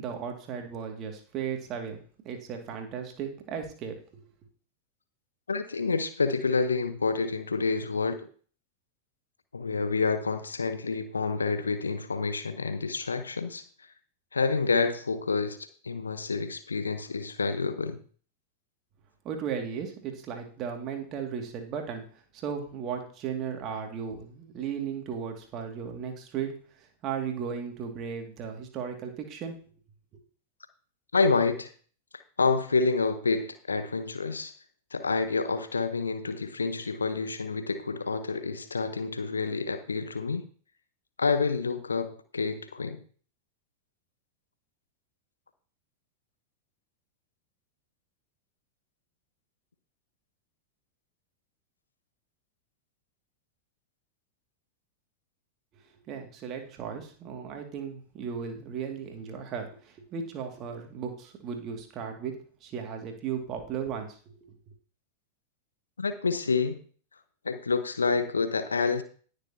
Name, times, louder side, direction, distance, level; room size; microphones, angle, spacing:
voice 1, 0.0-4.2 19.2-22.0 22.3-29.6 56.1-64.5, right 7 dB, 35° right, 2.2 m, -36 dB
voice 2, 5.5-8.3 9.5-13.6 14.3-18.0 31.1-31.7 32.4-34.5 34.9-40.5 41.2-43.0 66.0-66.8 67.4-69.0, left 4 dB, 75° left, 1.0 m, -28 dB
19.5 x 6.7 x 2.8 m
figure-of-eight pair, 90°, 0 cm